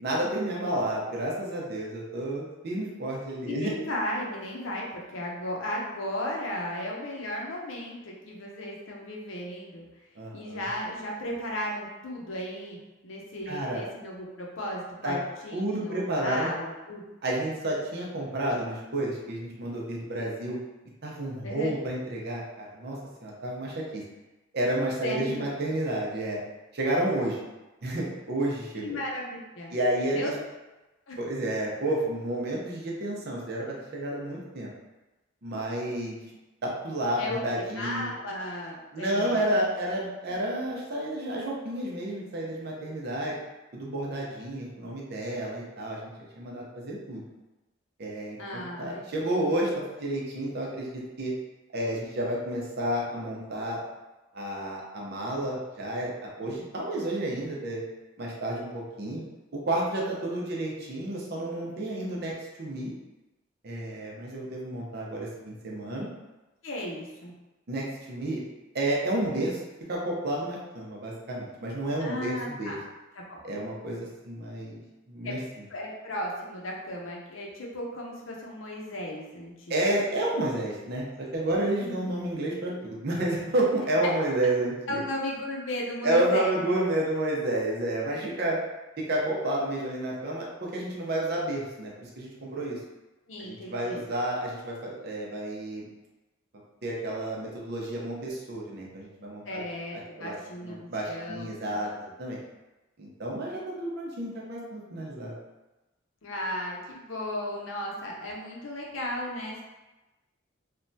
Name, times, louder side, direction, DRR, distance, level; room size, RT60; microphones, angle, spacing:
voice 1, 0.0-3.7 10.2-10.6 13.5-13.8 15.0-15.2 15.5-16.5 17.2-20.6 21.0-24.0 24.5-26.4 26.7-27.5 27.8-29.0 29.7-30.3 31.2-34.7 35.4-36.2 36.6-38.1 38.9-43.4 43.7-47.2 48.0-51.3 51.7-53.8 54.3-57.8 58.2-59.2 59.5-62.9 63.6-66.1 67.7-68.4 68.7-69.6 69.9-72.7 73.4-74.8 75.1-75.4 79.7-85.0 86.0-88.6 89.0-92.8 93.4-95.9 96.8-99.6 100.2-100.3 100.6-101.9 102.2-102.4 103.0-105.3, right 1 dB, 55° right, -3 dB, 0.7 m, -30 dB
voice 2, 3.4-9.9 10.3-12.8 13.0-17.0 21.4-21.7 25.0-25.5 28.8-29.7 30.1-30.3 31.1-31.2 37.2-39.5 48.4-49.4 56.4-56.7 66.6-67.3 72.0-72.8 73.2-73.4 75.2-75.4 75.7-79.8 81.7-82.1 84.0-84.1 84.9-86.6 93.3-94.0 99.5-101.8 106.2-109.6, left 1 dB, 75° left, -2 dB, 0.7 m, -35 dB
3.3 x 2.2 x 2.6 m, 1.1 s
head